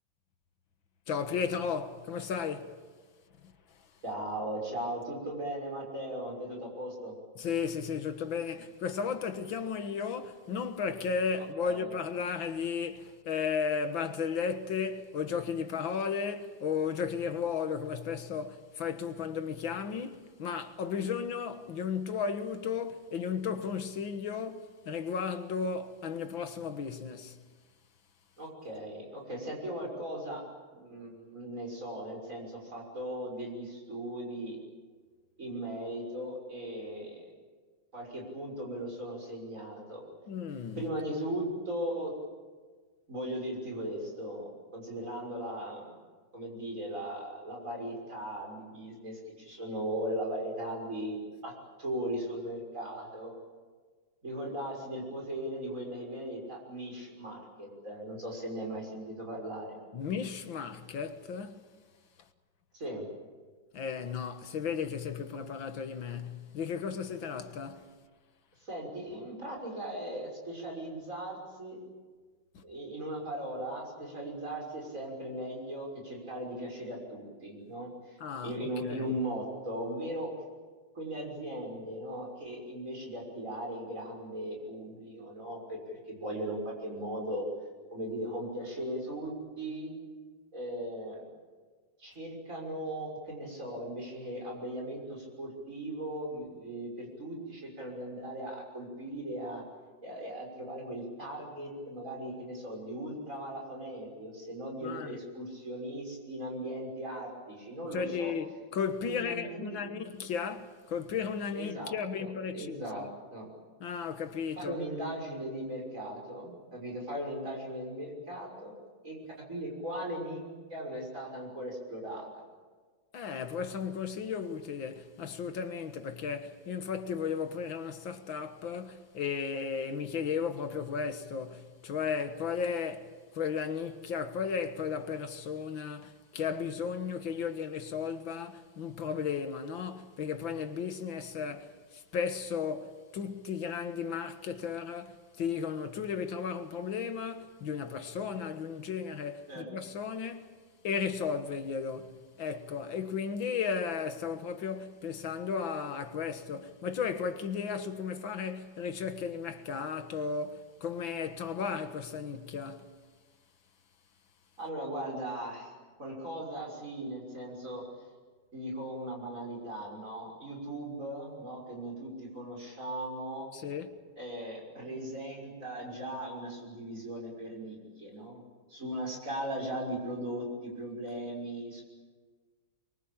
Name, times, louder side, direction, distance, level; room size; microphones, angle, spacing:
voice 1, 1.1-2.8 7.4-27.4 40.3-40.8 59.9-61.7 63.7-67.9 72.5-72.6 78.2-78.6 78.9-79.1 104.8-105.2 107.9-112.7 113.8-114.8 123.1-162.9 173.5-174.0, left 6 dB, 75° left, 2.2 m, -34 dB
voice 2, 4.0-7.1 11.6-11.9 28.4-30.4 30.7-34.6 35.4-37.3 37.9-40.0 40.8-42.1 43.1-45.9 46.3-51.2 51.4-51.5 51.8-53.3 54.2-59.8 62.7-63.0 68.6-71.8 72.6-77.9 78.4-80.3 80.9-87.4 87.9-89.9 90.5-91.3 92.0-99.6 100.0-108.3 109.0-109.8 111.5-113.1 113.3-113.5 114.6-118.7 119.0-120.4 120.7-122.3 149.5-149.7 164.6-165.7 166.0-167.8 168.5-173.5 174.2-178.4 178.7-181.9, right 1 dB, 40° right, 6.7 m, -38 dB
24.5 x 23.5 x 8.8 m
omnidirectional pair, 2.1 m